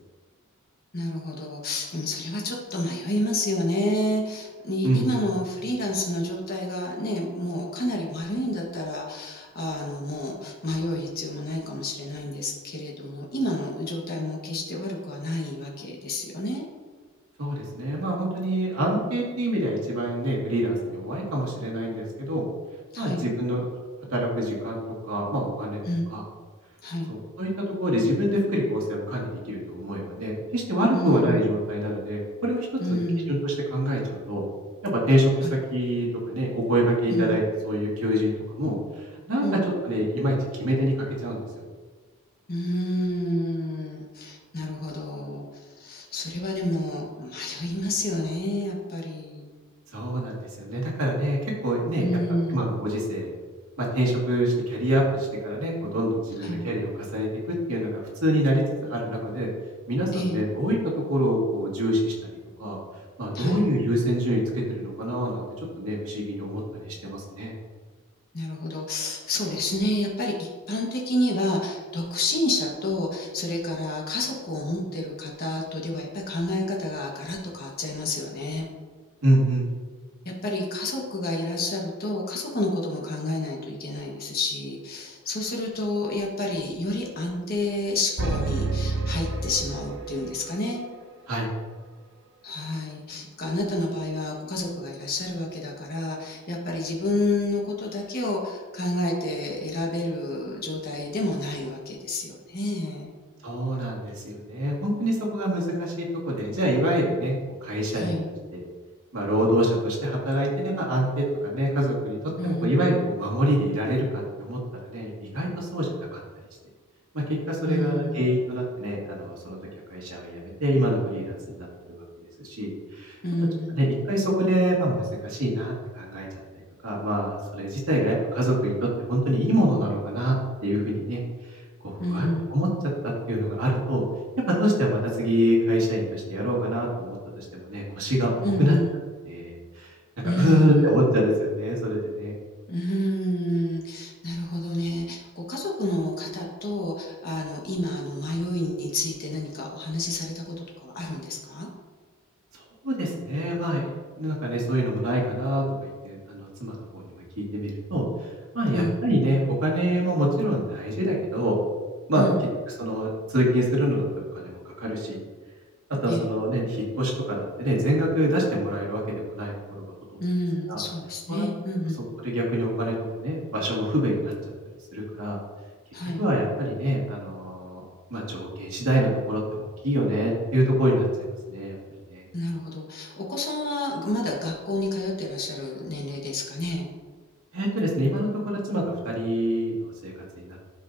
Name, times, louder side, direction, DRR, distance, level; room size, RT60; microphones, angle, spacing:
voice 1, 0.9-16.6 22.9-23.3 25.8-26.1 26.8-27.1 30.9-31.4 32.8-33.3 35.4-35.5 37.1-37.3 39.4-39.6 42.5-45.5 45.8-49.5 52.0-52.7 56.4-56.6 60.1-60.4 63.3-63.7 68.3-78.7 80.2-90.8 92.4-103.1 107.9-108.3 112.4-112.8 117.6-118.3 123.2-123.8 132.0-132.5 138.4-138.9 140.2-141.0 142.7-151.7 158.7-159.0 162.2-162.4 166.1-166.3 170.2-172.0 175.9-176.2 182.3-186.9, left 1 dB, 45° left, -2 dB, 1.4 m, -29 dB
voice 2, 4.8-5.2 17.4-22.4 23.0-23.6 24.1-24.8 25.1-25.8 26.1-26.2 27.1-32.7 33.3-34.4 34.8-35.3 35.7-39.5 39.8-40.9 41.2-41.4 49.9-53.3 53.8-59.5 59.9-60.7 61.1-62.1 62.6-62.8 63.2-65.4 65.8-67.5 79.2-79.7 91.3-91.5 103.4-108.1 108.5-108.6 109.1-112.2 112.4-114.6 114.9-116.2 117.1-119.6 119.9-121.7 122.4-123.2 123.7-126.3 126.8-131.2 131.5-132.7 133.3-134.0 134.5-138.8 139.3-142.3 152.5-153.9 154.2-158.3 158.5-161.6 162.1-162.3 162.8-165.2 166.0-169.5 170.1-170.2 170.7-170.8 171.3-171.5 172.2-172.9 173.2-174.3 174.9-175.4 176.2-177.8 178.1-181.1 181.5-181.7 182.1-182.2 187.5-190.6, equal, 80° right, -3 dB, 2.1 m, -26 dB
sound 1, 88.2-90.3, right 3 dB, 55° right, 0.8 m, -28 dB
11.5 x 4.8 x 2.7 m, 1.4 s
head